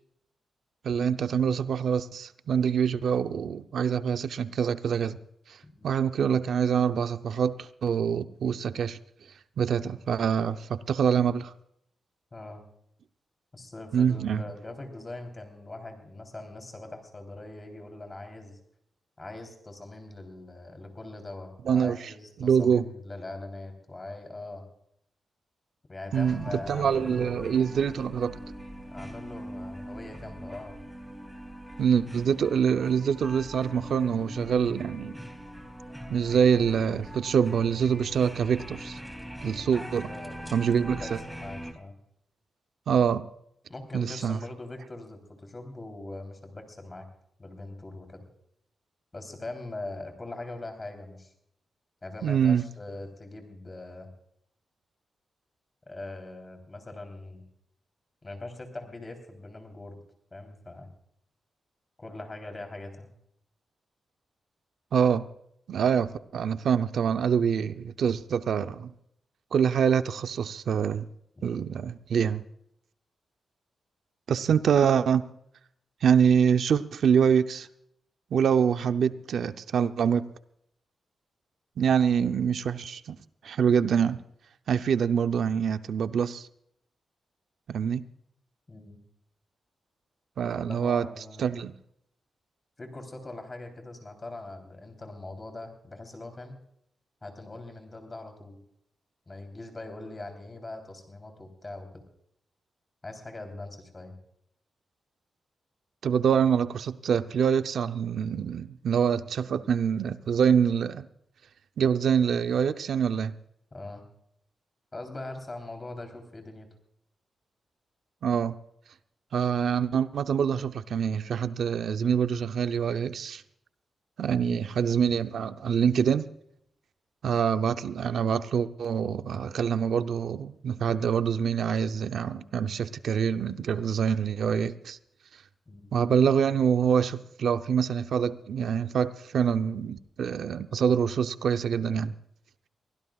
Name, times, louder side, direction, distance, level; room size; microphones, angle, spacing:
voice 1, 0.8-5.2 5.8-9.0 9.6-11.5 13.9-14.4 21.7-22.1 22.4-22.8 26.1-28.4 31.8-35.1 36.1-39.0 39.4-40.1 40.5-41.0 42.9-43.3 43.9-44.4 52.2-52.6 64.9-65.3 65.7-68.9 69.5-71.0 71.4-72.4 74.3-75.2 76.0-77.7 78.3-80.2 81.8-83.2 83.4-84.2 84.7-86.5 87.7-88.0 90.4-91.1 91.4-91.7 106.0-111.1 111.8-113.3 118.2-118.6 119.3-123.4 124.2-126.3 127.2-135.0 135.9-142.1, right 7 dB, 80° right, 0.6 m, -25 dB
voice 2, 12.3-12.6 13.5-18.6 19.2-24.6 25.9-27.5 28.9-30.8 39.4-39.7 40.0-41.9 43.7-47.1 47.4-48.3 49.1-51.3 52.0-54.1 55.9-57.4 58.2-60.0 60.3-60.9 62.0-63.1 71.4-71.6 88.7-89.0 90.7-91.5 92.8-96.6 97.2-98.6 99.3-102.0 103.0-104.2 113.7-114.0 114.9-116.7 135.7-135.9, left 2 dB, 25° left, 3.6 m, -42 dB
sound 1, 26.1-41.7, equal, ahead, 2.7 m, -41 dB
23.5 x 16.0 x 2.4 m
wide cardioid pair, 110°, 0 cm